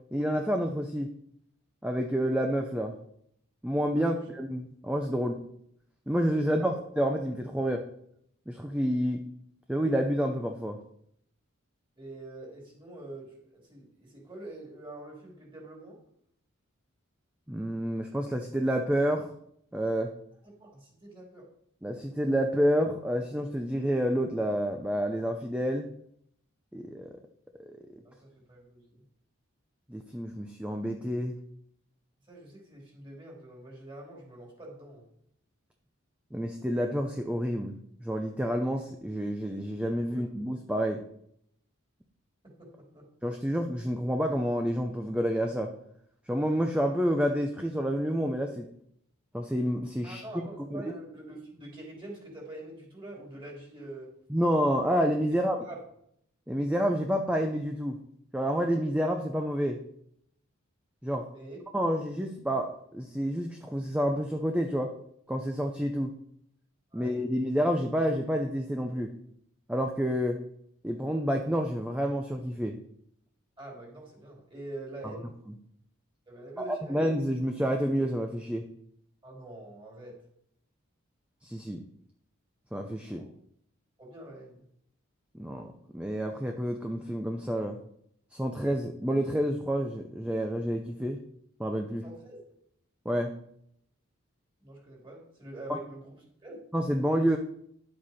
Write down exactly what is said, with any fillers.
Et il en a fait un autre aussi, avec euh, la meuf là. Moins bien que. En vrai, c'est drôle. Mais moi, je- j'adore cet acteur, en fait, il me fait trop rire. Mais je trouve qu'il. J'avoue, il abuse un peu parfois. Et, euh, et sinon, euh, tu- c'est et c'est quoi le, le- alors, le film que t'aimes le moins? Hmm, je pense La Cité de la Peur. euh, Ah, d'accord, La Cité de la Peur. La Cité de la Peur. euh, sinon, je te dirais euh, l'autre, là, bah, Les Infidèles. Et euh, Ah, ça, j'ai pas vu aussi. des films où je me suis embêté. Ça, je sais que c'est des films de merde. Moi, généralement, je me lance pas dedans. Non, mais Cité de la Peur, c'est horrible. Genre, littéralement, c'est- j'ai j'ai- j'ai jamais vu une Horrible. bouse pareille. Genre, je te jure que je ne comprends pas comment les gens peuvent galérer à ça. Genre, moi, moi je suis un peu ouvert d'esprit sur l'humour, mais là, c'est genre, c'est c'est Ah non, chier attends, tu comme parlais humour. le, le, le film de Kerry James que t'as pas aimé du tout là, ou de l'Adji euh, Non, ah, Les Les Misérables. Misérables. Les Misérables, j'ai pas pas aimé du tout. Genre, en vrai, Les Misérables, c'est pas mauvais. Genre, Et non, j'ai juste pas. C'est juste que je trouve ça un peu surcoté, tu vois, quand c'est sorti et tout. ouais. Mais Les Misérables, j'ai pas, j'ai pas détesté non plus. Alors que. Et par contre, Bac Nord, j'ai vraiment surkiffé. Ah, Bagnor, c'est bien. Et euh, La Haine, t'as bien aimé aussi La Haine? Men's, je me suis arrêté au milieu, ça m'a fait chier. Ah non, arrête. Si, si, ça m'a fait chier. Non, trop bien La Haine. Non, mais après, il y a quoi d'autre comme film comme ça, là? cent treize. Bon, le treize, je crois, j'ai- j'avais j'avais kiffé. Je me rappelle plus. cent treize? Ouais. Non, je connais pas. C'est le, avec le groupe cent treize? Non, c'est banlieue.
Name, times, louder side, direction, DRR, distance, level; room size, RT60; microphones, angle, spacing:
voice 1, 0.1-1.1 1.8-2.9 3.6-5.4 6.1-7.8 8.5-9.2 9.7-10.8 17.5-19.3 19.7-20.1 21.8-25.9 26.7-27.2 29.9-31.4 36.3-37.8 38.0-41.0 43.2-45.7 46.3-48.7 49.3-50.2 50.7-50.9 54.3-55.6 56.5-58.0 58.3-59.8 61.0-61.2 61.7-64.9 65.3-66.1 66.9-69.1 69.7-70.4 70.8-72.8 76.6-78.7 81.4-81.8 82.7-83.2 85.3-87.8 88.3-91.2 91.6-92.0 93.0-93.3 95.7-95.8 96.7-97.4, equal, 5° right, 3 dB, 0.6 m, -29 dB
voice 2, 4.0-4.3 6.4-6.8 12.0-16.0 20.6-21.5 28.0-29.0 32.3-35.0 40.1-40.2 42.4-43.1 50.0-54.1 55.3-55.8 61.3-61.6 66.9-67.1 73.6-75.3 76.3-77.1 79.2-80.1 83.0-83.3 84.0-84.6 92.0-92.4 94.6-96.6, right 1 dB, 25° right, -2 dB, 2.9 m, -45 dB
10.5 x 7.7 x 4.2 m, 0.71 s
head